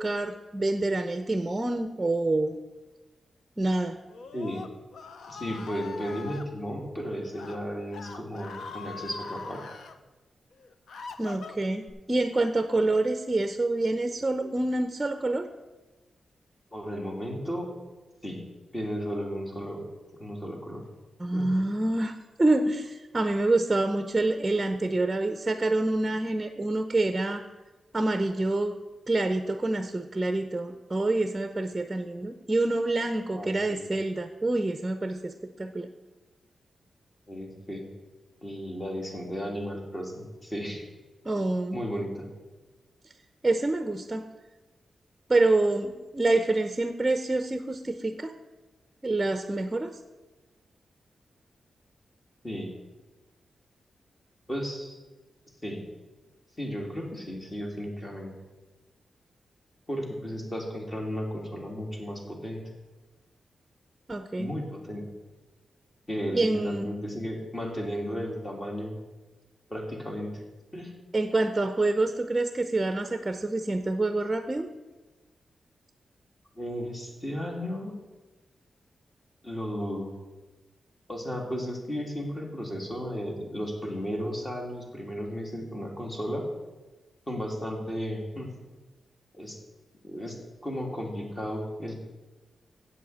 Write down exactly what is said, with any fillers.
Car venderán el timón o nada. Sí, sí, pues venden el timón, pero ese ya es como un accesorio aparte. Ok. Y en cuanto a colores, ¿y eso viene solo un solo color? Por el momento, sí, viene solo en un solo, en un solo color. Ah, a mí me gustaba mucho el, el anterior. habí- Sacaron una, gene- uno que era amarillo clarito con azul clarito. Uy, eso me parecía tan lindo. Y uno blanco que Ah, era de sí, Zelda. Uy, eso me parecía espectacular. sí, sí. Y la edición de Animal Crossing, sí, muy Oh, bonita. ese me gusta. Pero la diferencia en precios sí justifica las mejoras. Sí, pues sí, sí, yo creo que sí, sí, definitivamente. Porque pues estás comprando una consola mucho más potente, Ok. muy potente, que Y literalmente en, sigue manteniendo el tamaño prácticamente. en cuanto a juegos, ¿tú crees que si van a sacar suficientes juegos rápido? Este año lo dudo. O sea, pues es que siempre el proceso de los primeros años, primeros meses de una consola son bastante, mm, es, es como complicado. El,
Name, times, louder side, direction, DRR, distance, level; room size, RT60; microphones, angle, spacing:
voice 1, 0.0-2.6 3.6-4.0 11.2-15.5 21.2-27.4 27.9-28.8 29.1-35.9 41.2-41.8 43.4-44.3 45.3-48.3 49.0-50.0 64.1-64.5 66.3-66.9 71.1-74.7, right 2 dB, 20° right, 9 dB, 0.7 m, -27 dB
Screaming, 4.1-6.4 7.2-7.6 7.9-9.9 10.5-11.9, left 5 dB, 85° left, 0.8 m, -42 dB
voice 2, 4.3-4.6 5.3-9.6 16.7-17.7 18.2-18.4 18.7-19.8 20.2-20.8 21.3-21.5 33.3-33.9 37.3-37.9 38.4-40.8 41.7-42.3 52.4-52.7 54.5-55.0 55.6-55.8 56.6-58.3 59.9-62.6 64.4-65.1 66.1-68.9 69.7-70.4 70.7-70.9 76.6-77.9 79.4-80.1 81.1-86.5 87.3-88.5 89.3-89.6 90.0-90.4 90.6-92.0, equal, 25° left, 0 dB, 2.7 m, -34 dB
7.9 x 7.6 x 8.2 m, 1.2 s
cardioid pair, 90°, 0 cm